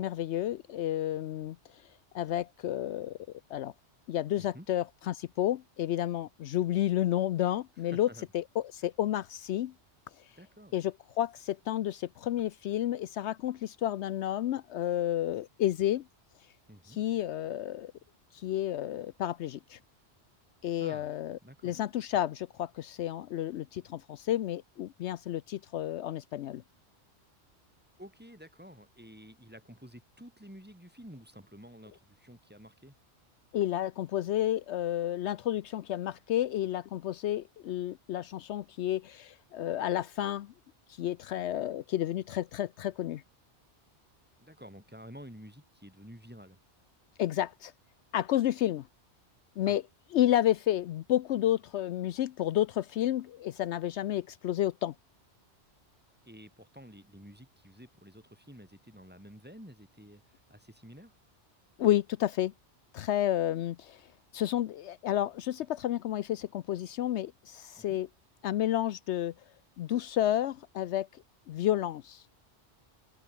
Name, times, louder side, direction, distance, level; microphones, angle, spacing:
voice 1, 0.0-1.6 2.1-3.2 3.5-3.7 4.1-8.1 8.3-9.7 10.7-16.0 16.9-17.9 18.3-19.8 20.6-26.6 33.5-40.5 40.9-43.2 47.2-47.7 48.1-48.9 49.6-49.8 50.1-54.9 61.8-62.5 62.9-64.0 64.3-68.1 68.4-69.3 69.8-71.1 71.5-72.2, left 12 dB, 75° left, 0.9 m, -31 dB
voice 2, 7.9-8.3 10.3-10.8 16.7-17.0 20.8-21.2 21.4-21.8 28.0-32.9 44.4-46.6 49.7-49.8 56.2-61.1 67.8-68.0, equal, 10° right, 6.3 m, -51 dB
omnidirectional pair, 1.2 m